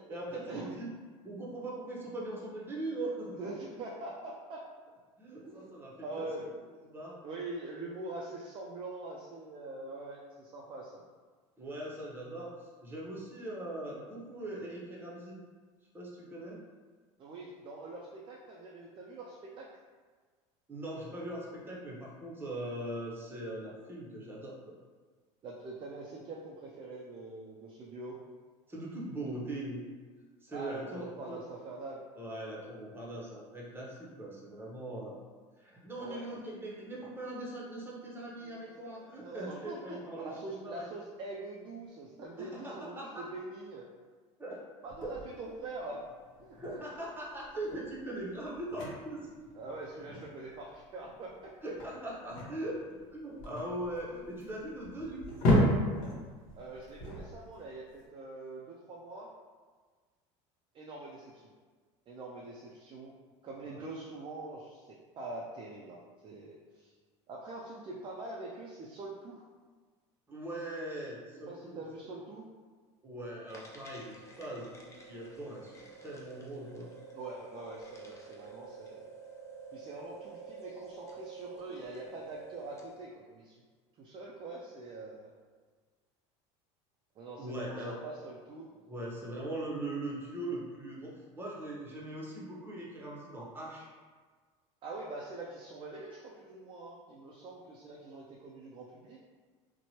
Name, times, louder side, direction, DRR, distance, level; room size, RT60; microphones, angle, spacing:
voice 1, 0.1-0.9 1.2-3.5 5.2-6.2 6.9-7.2 11.6-15.4 15.9-16.6 20.7-24.6 28.7-29.8 30.4-31.4 32.1-35.2 35.6-40.9 42.4-43.3 44.4-44.6 45.0-45.1 46.6-49.2 51.6-52.8 53.1-55.6 63.6-63.9 70.3-71.8 73.0-74.7 75.1-75.7 76.0-76.9 87.4-88.0 88.8-93.9, right 1 dB, 15° right, -4 dB, 0.8 m, -40 dB
voice 2, 3.4-4.6 5.4-5.7 6.0-6.7 7.2-11.0 17.2-19.7 25.4-28.2 30.5-32.0 36.0-36.3 38.4-43.9 44.8-46.0 46.4-46.8 49.6-51.5 56.5-59.3 60.7-61.5 62.1-63.1 63.4-66.9 67.3-69.4 71.5-72.4 77.1-79.1 79.7-83.5 84.0-85.3 87.2-88.7 94.8-99.2, right 2 dB, 35° right, -3 dB, 0.4 m, -44 dB
sound 1, 44.9-58.0, equal, 65° left, 0.9 m, -34 dB
sound 2, 73.5-83.0, right 5 dB, 20° left, 0.5 m, -50 dB
2.8 x 2.1 x 2.8 m, 1.5 s
supercardioid pair, 100°, 15 cm